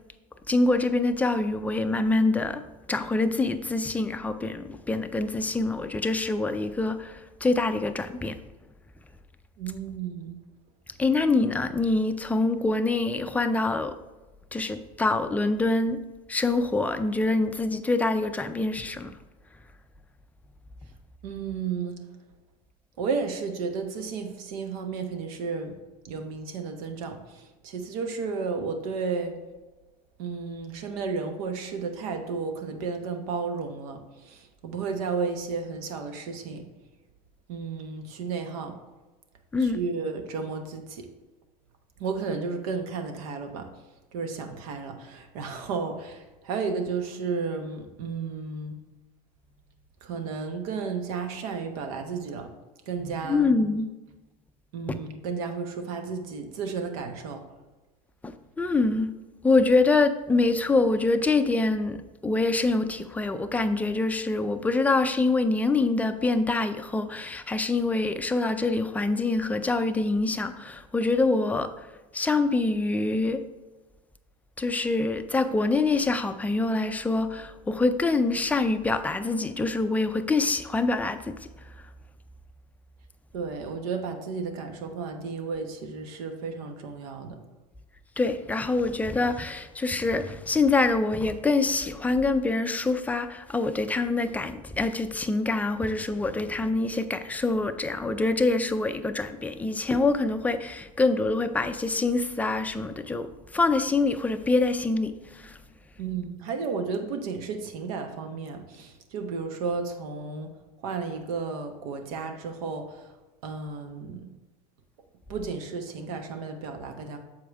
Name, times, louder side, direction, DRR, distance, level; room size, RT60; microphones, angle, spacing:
voice 1, 0.5-2.6 2.9-8.4 11.0-13.9 14.5-16.0 16.3-19.1 39.5-39.8 53.2-53.9 54.9-55.0 58.2-59.1 59.4-71.9 72.1-73.4 74.6-81.5 88.2-105.6, left 3 dB, 10° left, 9 dB, 0.4 m, -25 dB
voice 2, 9.6-10.4 21.2-22.0 23.0-25.8 26.0-29.4 30.2-36.7 37.5-38.8 39.6-41.1 42.0-43.7 44.1-48.8 50.0-52.5 52.9-53.6 54.7-57.4 83.3-87.4 106.0-110.5 110.8-113.1 113.4-114.3 115.3-117.2, right 5 dB, 70° right, 6 dB, 1.0 m, -33 dB
7.2 x 4.8 x 3.5 m, 1.2 s
hypercardioid pair, 100°, 19 cm